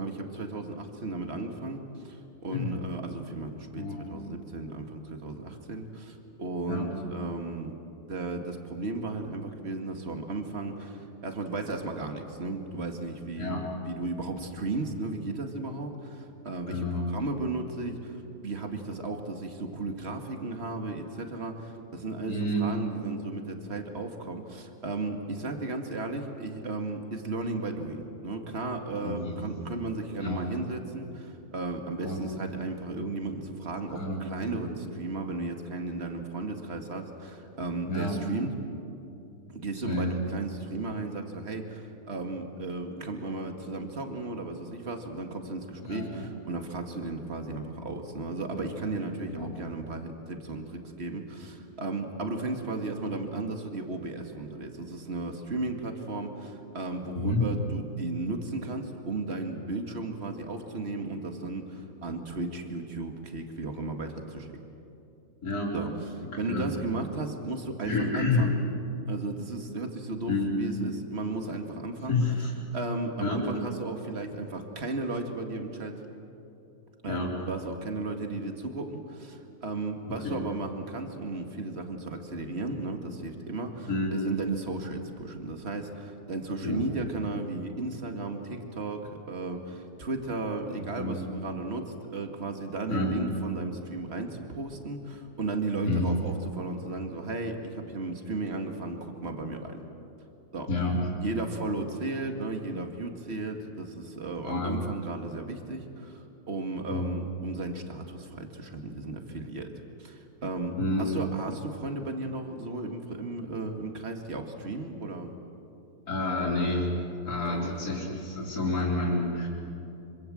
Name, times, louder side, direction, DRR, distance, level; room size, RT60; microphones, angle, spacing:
voice 1, 0.0-2.2 2.4-7.7 8.1-18.2 18.4-22.3 22.6-38.5 39.5-64.5 65.7-68.5 69.1-72.2 72.7-76.0 77.0-99.8 100.5-100.7 101.2-109.7 110.0-115.3 117.5-117.7, right 2 dB, 40° right, 4 dB, 2.3 m, -35 dB
voice 2, 3.7-4.1 6.7-6.9 13.4-13.7 16.7-17.1 22.3-22.7 29.0-29.4 30.2-30.4 32.0-32.2 33.9-34.2 37.9-38.2 39.7-40.1 45.8-46.1 49.3-49.5 57.1-57.4 65.4-65.9 66.2-66.8 67.8-68.5 70.3-70.6 72.1-72.5 73.2-73.4 77.1-77.4 80.1-80.5 83.9-84.2 86.6-86.8 90.8-91.2 92.9-93.3 95.8-96.1 100.7-101.1 104.4-104.8 106.9-107.1 110.8-111.1 116.1-117.0 117.2-119.5, left 2 dB, 70° left, -4 dB, 4.8 m, -29 dB
26.0 x 25.0 x 7.7 m, 2.8 s
omnidirectional pair, 1.7 m